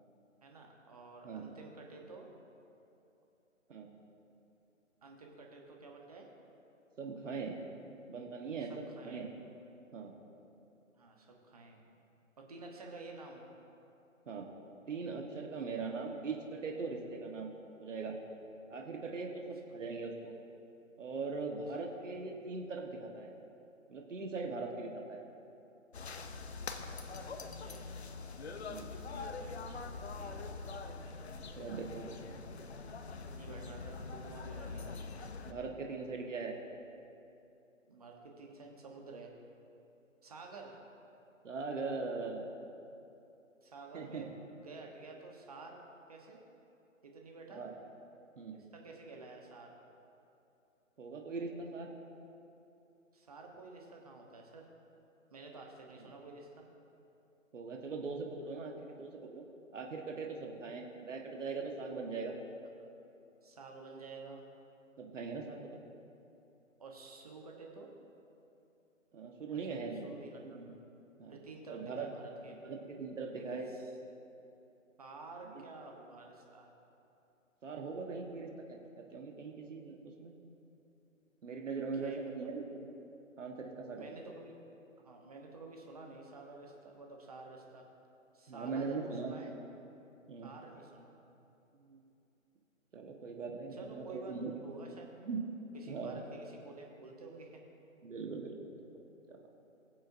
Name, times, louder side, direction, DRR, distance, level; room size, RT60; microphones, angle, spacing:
voice 1, 0.4-2.3 5.0-6.3 8.7-9.2 11.0-11.9 12.4-13.5 15.9-16.0 21.8-21.9 26.7-27.9 29.1-29.8 30.1-31.0 33.3-34.9 37.9-39.3 40.2-40.8 43.6-45.8 46.1-46.4 47.0-47.7 48.5-49.7 53.1-54.7 55.3-56.6 63.4-64.4 66.8-67.9 69.5-70.6 71.3-72.6 73.3-73.9 75.0-76.7 82.0-82.2 84.0-84.6 85.0-87.8 88.3-89.5 90.4-91.2 93.7-95.3 95.7-97.6, right 3 dB, 30° right, 0 dB, 1.0 m, -51 dB
voice 2, 7.0-7.6 8.1-9.3 9.9-10.1 14.3-14.5 14.9-17.5 17.8-18.2 18.7-20.3 21.0-23.3 23.9-25.2 28.7-28.9 31.5-32.1 34.7-34.9 35.5-36.6 41.4-42.5 43.9-44.3 47.5-47.7 48.4-48.6 51.0-51.9 57.5-59.4 59.7-62.3 65.0-65.8 69.1-70.1 70.4-70.7 71.2-71.4 71.7-72.1 72.5-73.7 75.5-75.6 77.6-80.4 81.4-82.9 83.4-84.2 88.5-89.4 90.3-90.5 91.8-92.0 92.9-94.5 95.2-95.5 95.9-96.2 98.0-98.6 99.3-99.4, right 4 dB, 65° right, 1 dB, 1.5 m, -40 dB
sound 1, 25.9-35.5, left 4 dB, 55° left, 0.8 m, -44 dB
20.5 x 7.7 x 2.7 m, 2.9 s
hypercardioid pair, 170°, 40 cm